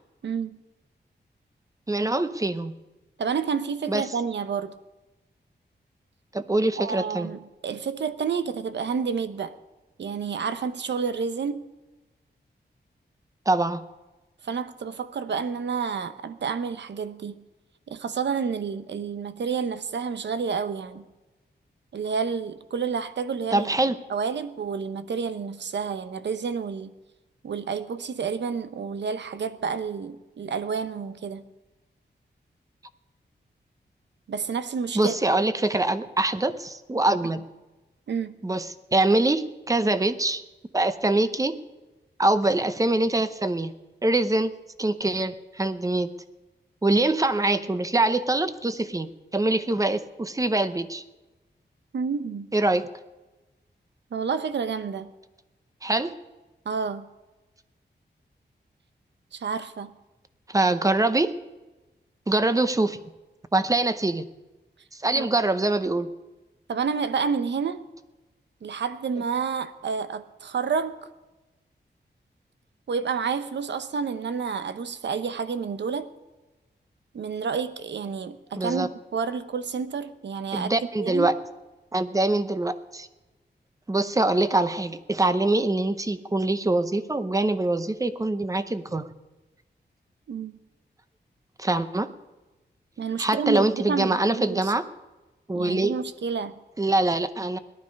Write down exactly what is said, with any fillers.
امم. منهم فيهم. طب انا كان في فكرة بس. تانية برضو. طب قولي الفكرة التانية. آم، الفكرة التانية كانت هتبقى هاند ميد بقى. يعني عارفة انت شغل الريزن. طبعا. فانا كنت بفكر بقى ان انا ابدا اعمل الحاجات دي، خاصه ان ال- الماتيريال نفسها مش غاليه قوي يعني. اللي هي ال- كل اللي هحتاجه اللي هي طب حلو. القوالب والماتيريال نفسها، يعني الريزن وال والايبوكسي تقريبا، واللي هي الحاجات بقى ال- الالوان وكده. بس نفس المشكله. بصي اقول لك فكرة أج- احدث واجمل. امم. بص اعملي كذا بيج باساميكي او بالاسامي اللي انت هتسميها، ريزن، سكين كير، هاند ميد، واللي ينفع معاكي واللي تلاقي عليه طلب دوسي فيه كملي فيه وبقى وسيبي بقى البيج. امم. ايه رايك؟ والله فكره جامده. حلو. اه. مش عارفه. فجربي، جربي وشوفي وهتلاقي نتيجة. اسألي طب مجرب زي ما بيقولوا. طب انا بقى من هنا لحد ما آه، اتخرج ويبقى معايا فلوس اصلا ان انا ادوس في اي حاجه من دولت، من رايك يعني اكمل بالظبط. حوار الكول سنتر، يعني اقدم ابدأي من فيه. دلوقتي، ابدأي من دلوقتي. بصي هقول لك على حاجة، اتعلمي ان انت يكون ليكي وظيفة وبجانب الوظيفة يكون لي معاكي تجارة. مم. فاهمة؟ ما المشكله حتى ان لو انت في الوظيفه مش الجامعة، انا في الجامعة. فلوس. يعني دي وليه. مشكله. لا لا لا، انا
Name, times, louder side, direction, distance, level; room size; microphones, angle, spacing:
voice 1, 0.2-0.6 3.2-4.8 6.8-9.6 10.0-11.7 14.4-17.4 17.9-21.0 21.9-23.7 24.1-26.9 27.4-31.4 34.3-35.2 38.1-38.4 51.9-52.5 54.1-55.1 56.7-57.0 59.3-59.9 65.2-65.3 66.7-67.8 68.6-71.1 72.9-76.1 77.1-80.7 81.0-81.3 90.3-90.6 93.0-94.7 95.5-96.6, right 6 dB, 75° right, 0.9 m, -29 dB
voice 2, 1.9-2.7 3.9-4.0 6.3-7.3 13.5-13.8 23.5-23.9 34.9-37.4 38.4-40.4 40.7-41.5 42.2-43.7 44.0-44.5 44.8-46.1 46.8-51.0 52.5-52.9 55.8-56.1 60.5-61.3 62.3-63.0 63.5-64.2 65.0-66.1 78.6-78.9 80.5-81.3 81.9-83.1 83.9-89.0 91.6-92.1 93.2-94.8 95.5-95.9 96.8-97.6, right 2 dB, 20° right, 0.7 m, -24 dB
18.0 x 12.0 x 5.3 m
wide cardioid pair, 150°, 18 cm